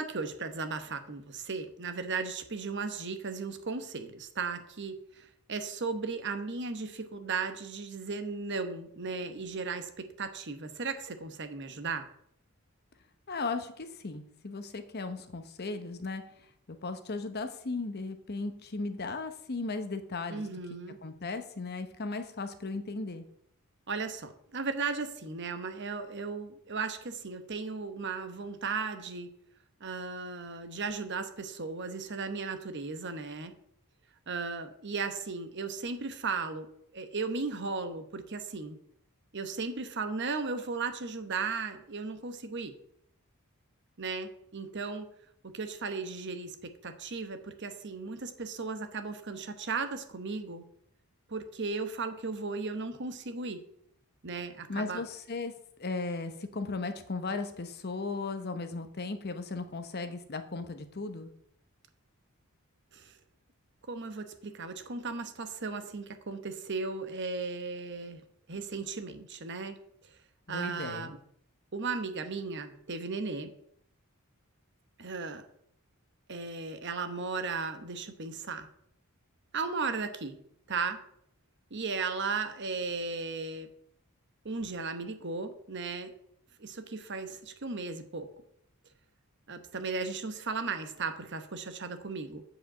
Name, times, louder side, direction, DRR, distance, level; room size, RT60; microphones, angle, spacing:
voice 1, 0.0-12.1 20.3-21.0 23.9-29.3 29.8-33.5 34.3-36.7 36.9-38.8 39.3-42.7 44.0-45.1 45.4-50.6 51.3-53.6 54.2-55.0 62.9-63.1 63.9-68.2 68.5-69.8 70.5-71.2 71.7-73.5 75.0-75.4 76.3-78.7 79.5-80.4 80.7-81.0 81.7-83.7 84.4-86.1 86.6-88.3 89.5-92.4, right 4 dB, 50° right, 8 dB, 1.0 m, -36 dB
voice 2, 13.3-16.2 16.7-20.5 21.0-23.2 54.7-55.5 55.8-61.3 70.5-71.1, left 3 dB, 45° left, 9 dB, 0.9 m, -36 dB
8.2 x 5.0 x 7.4 m, 0.68 s
head